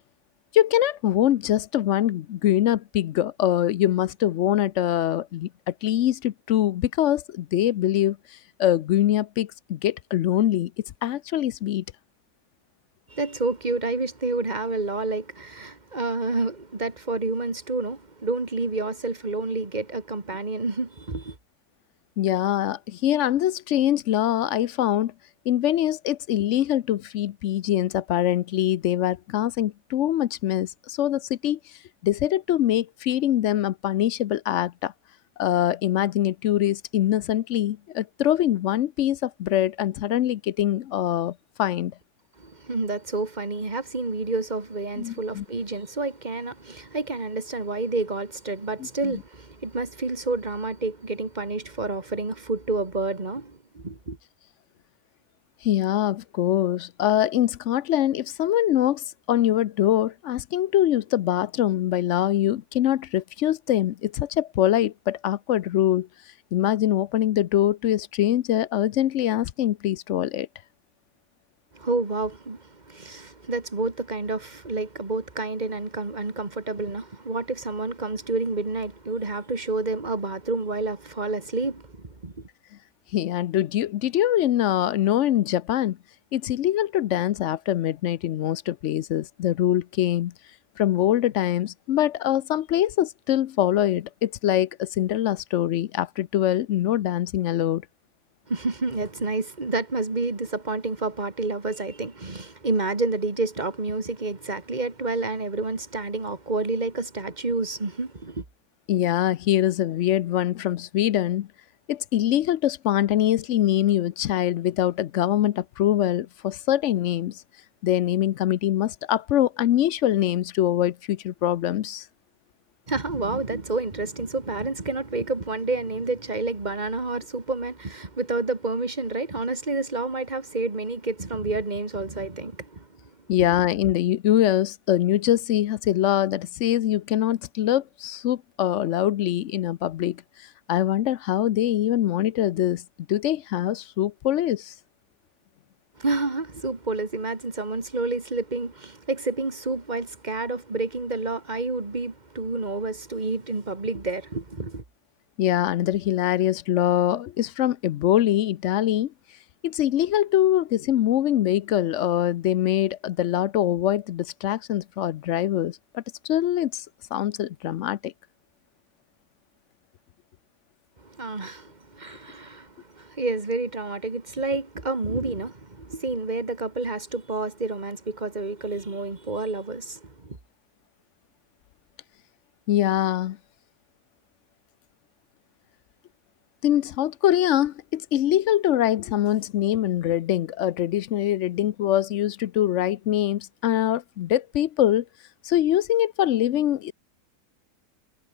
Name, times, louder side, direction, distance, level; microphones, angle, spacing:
voice 1, 0.5-8.2 8.6-10.7 11.0-11.8 22.2-25.1 25.5-31.6 32.0-34.9 35.4-41.3 41.6-41.9 45.0-45.4 49.0-49.1 55.6-66.1 66.5-70.5 83.1-86.0 86.3-90.3 90.8-97.8 108.9-111.5 111.9-117.4 117.8-122.1 133.3-140.2 140.7-142.8 143.1-144.7 155.4-159.1 159.6-166.9 167.1-168.1 182.7-183.4 186.6-195.0 195.4-196.9, left 12 dB, 65° left, 0.8 m, -23 dB
voice 2, 13.1-21.4 42.4-54.2 71.7-82.5 98.5-108.4 122.9-133.1 133.4-133.6 146.0-154.8 171.0-180.4, right 3 dB, 25° right, 2.4 m, -29 dB
omnidirectional pair, 1.7 m